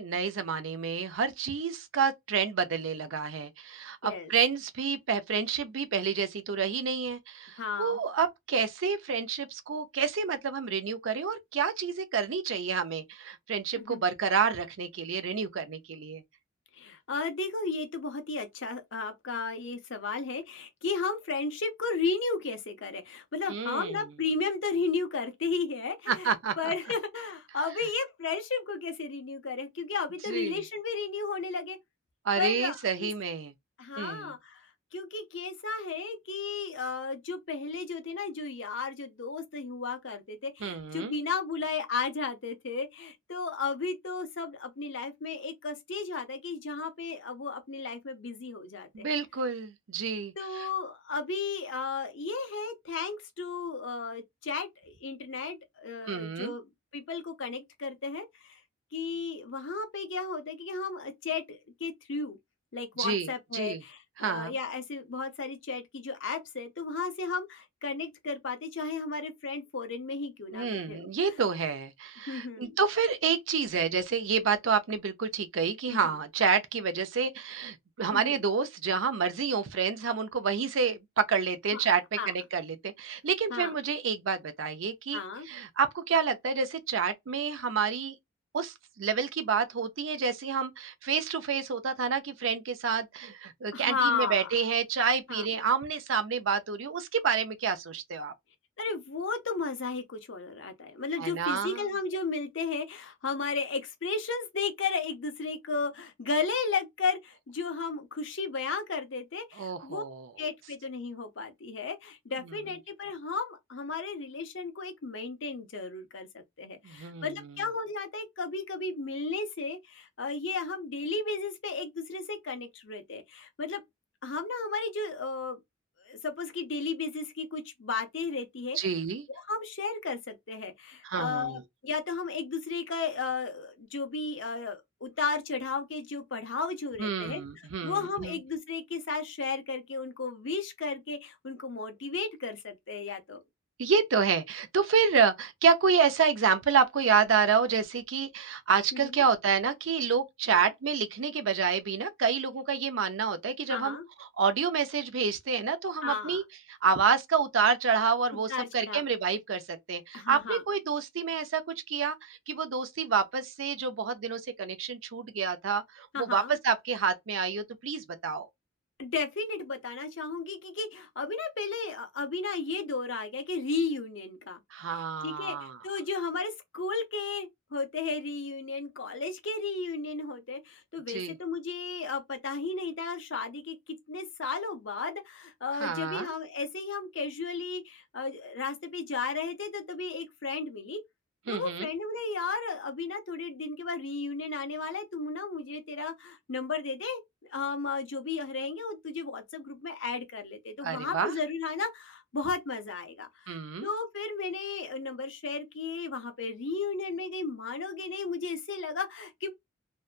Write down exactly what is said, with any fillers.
नए ज़माने में हर चीज़ का ट्रेंड बदलने लगा है। अब यस। फ्रेंड्स भी प फ्रेंडशिप भी पहले जैसी तो रही नहीं है। तो हाँ। अब कैसे फ्रेंडशिप्स को कैसे मतलब हम रिन्यू करें और क्या चीज़ें करनी चाहिए हमें फ्रेंडशिप को बरकरार रखने के लिए, रिन्यू करने के लिए? अ, देखो ये तो बहुत ही अच्छा आपका ये सवाल है कि हम फ्रेंडशिप को रिन्यू कैसे करें। मतलब हम ना हुँ। प्रीमियम तो रिन्यू करते ही है, पर अभी ये फ्रेंडशिप को कैसे रिन्यू करें, क्योंकि अभी तो जी। रिलेशन भी रिन्यू होने लगे। पर अरे! सही इस में। हुँ। हाँ, क्योंकि कैसा है कि अ, जो पहले जो थे ना, जो यार जो दोस्त हुआ करते थे, जो हुँ। बिना बुलाए आ जाते थे, तो अभी तो सब अपनी लाइफ में एक स्टेज आता है कि जहाँ पे अ, वो अपनी लाइफ में बिजी हो जाते हैं। बिल्कुल, जी। तो अभी अ, ये है थैंक्स टू चैट इंटरनेट, हुँ। जो पीपल को कनेक्ट करते हैं, कि वहाँ पे क्या होता है कि हम चैट के थ्रू, लाइक जी, व्हाट्सएप जी। है, अ, हाँ। या ऐसे बहुत सारी चैट की जो एप्स है, तो वहाँ से हम कनेक्ट कर पाते, चाहे हमारे फ्रेंड फॉरेन में ही क्यों ना बैठे हुँ, हो। ये तो है। हम्म हम्म तो फिर एक चीज़ है, जैसे ये बात तो आपने बिल्कुल ठीक कही कि हम्म हाँ, चैट की वज़ह से हमारे हम्म, दोस्त जहाँ मर्ज़ी हों फ्रेंड्स हम उनको वहीं से पकड़ लेते हैं, हाँ चैट में हाँ कनेक्ट कर लेते हैं। लेकिन फिर हाँ मुझे एक बात बताइए कि हाँ आपको क्या लगता है जैसे चैट में हमारी उस लेवल की बात होती है जैसे हम फेस टू फेस होता था ना कि फ्रेंड के साथ अ, कैंटीन में हाँ बैठे हैं, चाय पी हाँ। रहे हैं, आमने-सामने बात हो रही हो, उसके बारे में क्या सोचते हो आप? अरे वो तो मज़ा ही कुछ और आता है। मतलब है जो ना? फिज़िकल हम जो मिलते हैं, हमारे एक्सप्रेशंस देखकर एक दूसरे को गले लगकर जो हम खुशी बयाँ कर देते, वो ओहो! चैट पे तो नहीं हो पाती है हुँ, डेफ़िनेटली। पर हम हमारे रिलेशन को एक मेंटेन ज़रूर कर सकते हैं। मतलब क्या हुँ। हो जाता है, कभी-कभी मिलने से अ, ये हम डेली बेसिस पे एक दूसरे से कनेक्ट रहते हैं। मतलब हम ना हमारी जो अ, सपोज़ कि डेली बेसिस की कुछ बातें रहती है, जी, वो हम शेयर कर सकते हैं। अ, हाँ। या तो हम एक दूसरे का अ, जो भी अ, उतार चढ़ाव के जो पड़ाव जो रहते हैं, हुँ, वो हुँ, हम हुँ। एक दूसरे के साथ शेयर करके, उनको विश करके, उनको मोटिवेट कर सकते हैं या तो। ये तो है। तो फिर अ, क्या कोई ऐसा एग्ज़ाम्पल आपको याद आ रहा हो जैसे कि हुँ, आजकल हुँ। क्या होता है ना कि लोग हाँ, चैट में लिखने के बजाय भी ना कई लोगों का ये मानना होता है कि हाँ, जब हम हाँ, ऑडियो मैसेज भेजते हैं ना तो हम हाँ, अपनी आवाज़ का उतार-चढ़ाव और वो सब करके हम उतार-चढ़ाव। रिवाइव कर सकते हैं। हाँ, आपने हाँ। कोई दोस्ती में ऐसा कुछ किया कि वो दोस्ती वापस से जो बहुत दिनों से कनेक्शन छूट गया था, हाँ, वो हाँ। वापस आपके हाथ में आई हो तो प्लीज़ बताओ? डेफ़िनेट बताना चाहूँगी, क्योंकि अभी ना पहले अ, अभी ना ये दौर आ गया कि रीयूनियन का। ठीक है? तो हाँ। जो हमारे स्कूल के होते हैं रीयूनियन, कॉलेज के रीयूनियन होते हैं, तो वैसे जी। तो मुझे अ, पता ही नहीं था शादी के कितने सालों बाद, अ, जब भी हाँ। हम ऐसे ही हम कैजुअली अ, रास्ते पे जा रहे थे, तो तभी एक फ्रेंड मिली। तो हुँ, वो हुँ। फ्रेंड ने बोला, यार अभी ना थोड़े दिन के बाद रीयूनियन आने वाला है, तुम ना मुझे तेरा नंबर दे दे, हम अ, जो भी रहेंगे वो तुझे व्हाट्सएप ग्रुप में ऐड कर लेते हैं, तो अरे वहाँ पे वाह! ज़रूर आना, बहुत मज़ा आएगा। हुँ। तो फिर मैंने नंबर शेयर किए, वहाँ पे रीयूनियन में गई, मानोगे नहीं, मुझे ऐसे लगा कि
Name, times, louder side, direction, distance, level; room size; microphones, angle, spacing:
voice 1, 0.0-16.2 23.5-24.0 26.1-26.5 30.3-30.6 32.3-33.5 34.0-34.3 40.6-41.1 48.9-50.7 56.1-56.6 63.0-63.8 64.2-64.5 70.5-85.2 85.5-88.1 88.5-98.3 101.2-101.8 109.6-110.3 116.8-117.3 128.8-129.3 131.0-131.6 137.0-138.4 143.8-156.4 156.8-161.6 161.9-168.5 174.7-175.8 181.1-181.3 185.8-186.3 191.5-191.9 200.8-201.3 203.5-203.9, right 6 dB, 90° right, 0.5 m, -28 dB
voice 2, 7.6-8.0 13.8-14.0 16.8-31.8 32.4-33.1 33.8-34.7 34.9-49.1 50.4-56.6 56.9-58.6 58.9-62.4 62.7-71.1 72.3-72.7 75.9-76.0 78.1-78.4 81.7-81.8 82.2-82.3 83.5-83.7 85.1-85.5 93.7-94.5 95.3-95.5 98.8-110.0 110.4-123.8 124.2-125.6 126.0-128.8 129.4-143.4 148.9-149.2 150.5-150.7 153.7-154.0 156.0-156.4 158.5-159.1 160.1-160.6 166.1-166.6 169.0-174.6 174.9-183.8 184.1-191.0 191.5-197.2 197.5-203.6 203.8-209.5, left 4 dB, 70° left, 0.7 m, -34 dB
2.7 x 2.2 x 2.4 m
head